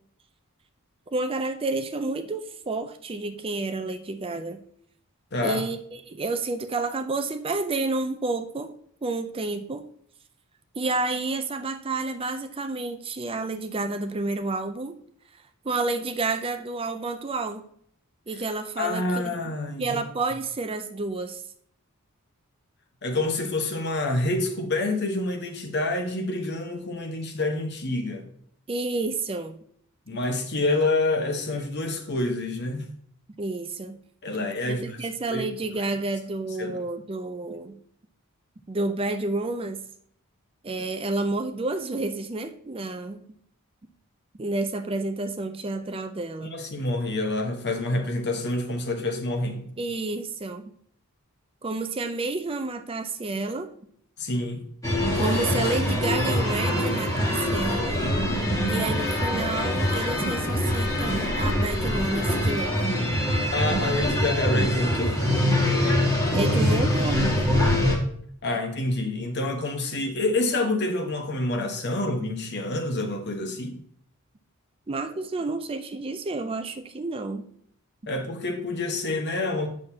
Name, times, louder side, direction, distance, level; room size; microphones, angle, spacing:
voice 1, 1.1-4.6 5.4-8.7 9.0-9.8 10.8-15.0 15.6-17.6 18.3-21.4 28.7-29.6 33.4-34.0 34.6-37.8 38.7-39.8 40.6-43.2 44.4-46.6 49.8-50.7 51.6-53.7 55.1-58.0 58.7-62.8 66.3-67.7 74.9-77.5, right 3 dB, 25° right, 0.5 m, -30 dB
voice 2, 5.3-5.6 18.8-20.0 23.0-28.2 30.1-32.9 34.2-35.0 35.3-35.4 36.6-36.8 46.4-49.7 54.2-54.7 63.5-65.2 68.4-73.7 78.1-79.7, left 2 dB, 50° left, 1.2 m, -27 dB
sound 1, 54.8-68.0, left 1 dB, 15° left, 1.6 m, -24 dB
8.6 x 6.5 x 2.8 m
head